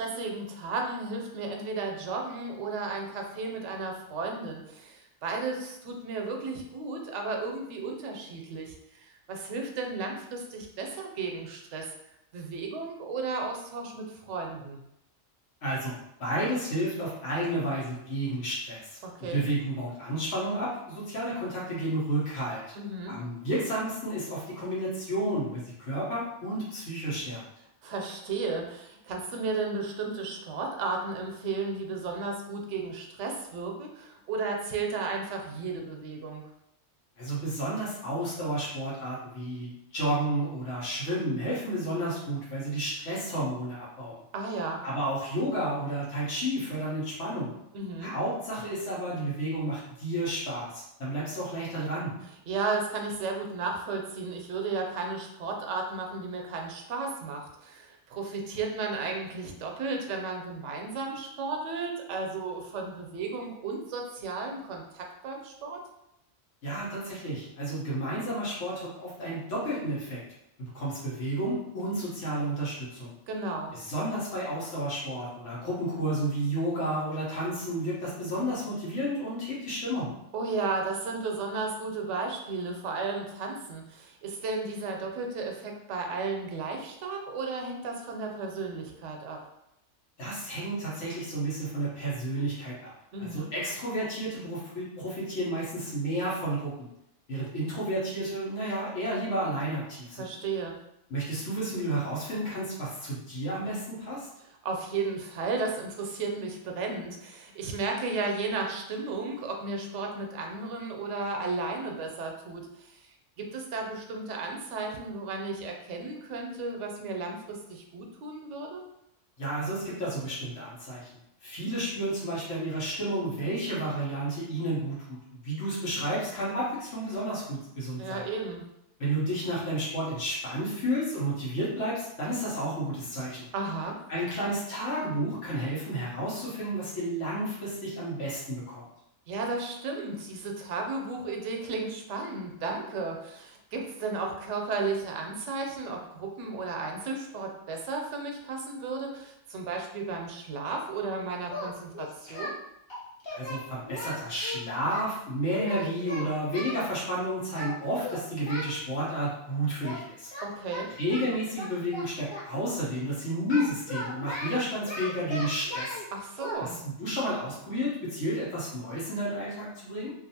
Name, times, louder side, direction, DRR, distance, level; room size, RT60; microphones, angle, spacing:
voice 1, 0.0-11.9 12.3-14.8 19.0-19.4 22.8-23.2 27.8-36.4 44.3-44.8 47.7-48.1 52.5-65.8 73.3-73.7 80.3-89.4 93.1-93.5 100.2-100.8 104.6-113.1 113.4-118.8 128.0-128.6 133.5-134.0 139.3-152.6 160.4-160.9 166.1-166.8, right 3 dB, 80° right, 2 dB, 0.9 m, -34 dB
voice 2, 15.6-15.9 16.2-22.7 23.1-27.4 37.2-44.2 44.8-47.5 48.0-52.1 66.6-70.2 70.6-73.1 73.7-80.1 90.2-92.9 93.2-96.7 97.3-100.3 101.1-104.3 119.4-121.1 121.4-128.2 129.0-133.5 134.1-138.8 153.3-160.3 161.0-166.0 166.6-170.1, right 1 dB, 80° left, -7 dB, 1.2 m, -31 dB
Singing, 151.5-152.6 152.9-155.0 155.5-156.8 157.5-157.8 158.0-158.8 159.8-160.0 160.3-162.5 163.5-166.0 166.4-166.5, left 2 dB, 45° left, 0.3 m, -37 dB
2.6 x 2.4 x 2.7 m, 0.82 s
omnidirectional pair, 1.2 m